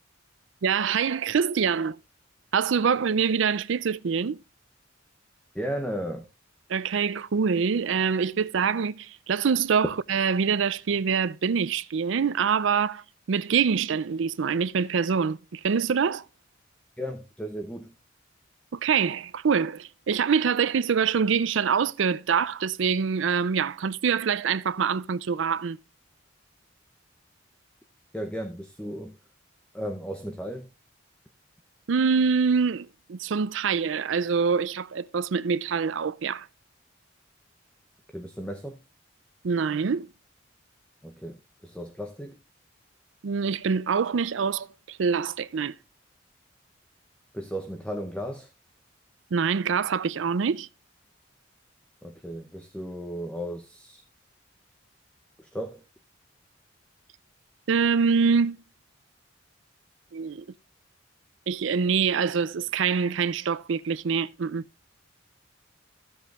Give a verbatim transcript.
Ja, hi Christian. Hast du Bock mit mir wieder ein Spiel zu spielen? Gerne. Okay, cool. Ähm, ich würde sagen, lass uns doch äh, wieder das Spiel Wer bin ich spielen, aber mit Gegenständen diesmal, nicht mit Personen. Wie findest du das? Gern. Sehr, sehr gut. Okay, cool. Ich habe mir tatsächlich sogar schon einen Gegenstand ausgedacht, deswegen ähm, ja, kannst du ja vielleicht einfach mal anfangen zu raten. Ja, gern. Bist du ähm, aus Metall? Hm, zum Teil. Also ich habe etwas mit Metall auch, ja. Okay, bist du ein Messer? Nein. Okay. Bist du aus Plastik? Hm, ich bin auch nicht aus Plastik, nein. Bist du aus Metall und Glas? Nein, Gas habe ich auch nicht. Okay. Bist du aus Stoff? Ähm, ich, äh, nee, also es ist kein, kein Stoff wirklich, nee. Mm, mm.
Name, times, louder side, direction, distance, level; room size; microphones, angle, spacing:
voice 1, 0.6-2.0 2.5-4.4 6.7-16.2 18.7-25.8 31.9-36.5 39.4-40.1 43.2-45.7 49.3-50.7 57.7-58.6 60.1-60.5 61.5-64.7, right 6 dB, 70° right, 0.4 m, -25 dB
voice 2, 5.5-6.3 17.0-17.9 28.1-29.1 29.7-30.7 38.1-38.8 41.0-42.4 47.3-48.5 52.0-54.0 55.4-55.8, equal, 5° left, 0.7 m, -35 dB
14.0 x 7.8 x 2.4 m
head